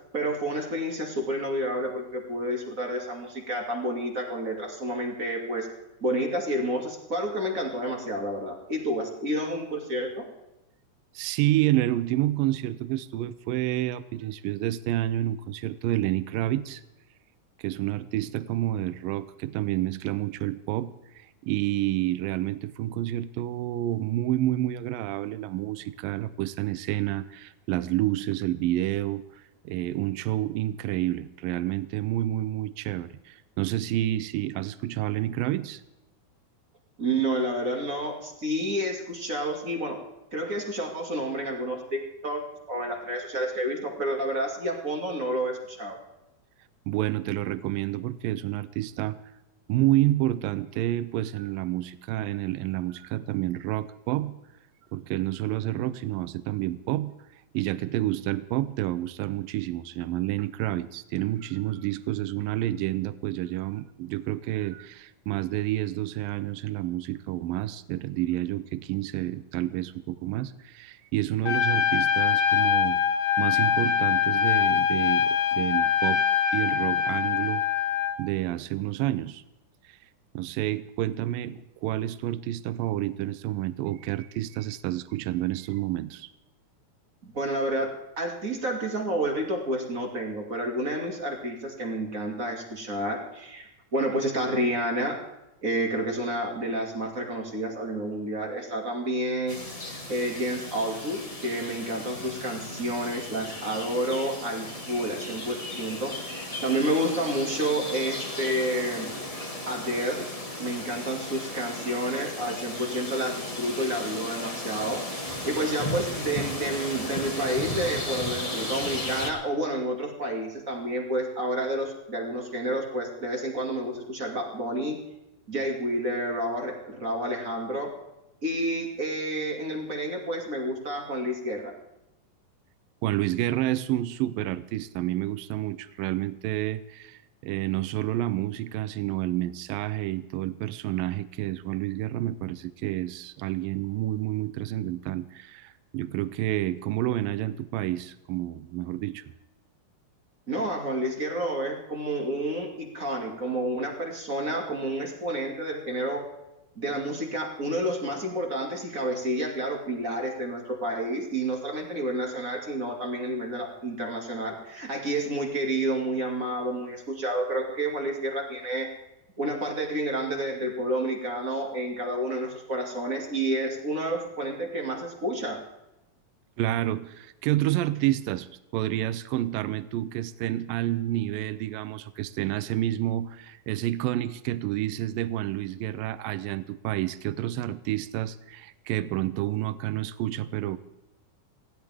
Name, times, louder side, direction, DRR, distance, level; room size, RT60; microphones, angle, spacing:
voice 1, 0.1-5.7 6.0-10.3 37.0-40.0 40.3-46.0 87.2-95.2 95.6-99.6 100.1-109.1 109.7-110.3 110.6-125.0 125.5-127.9 128.4-131.7 150.5-156.3 156.8-168.9 169.4-175.6, right 1 dB, 25° right, 1 dB, 2.0 m, -30 dB
voice 2, 11.2-16.8 17.6-35.8 46.9-49.2 49.7-54.4 54.9-57.1 57.5-76.2 76.5-77.6 78.2-79.4 79.8-80.0 80.4-86.3 133.0-149.2 176.6-178.5 178.7-190.8, right 15 dB, 80° right, 15 dB, 2.3 m, -29 dB
Trumpet, 71.4-78.2, left 9 dB, 75° left, 3.1 m, -23 dB
sound 1, 99.5-119.3, left 1 dB, 20° left, 0.8 m, -35 dB
20.0 x 16.0 x 3.6 m, 0.95 s
omnidirectional pair, 4.2 m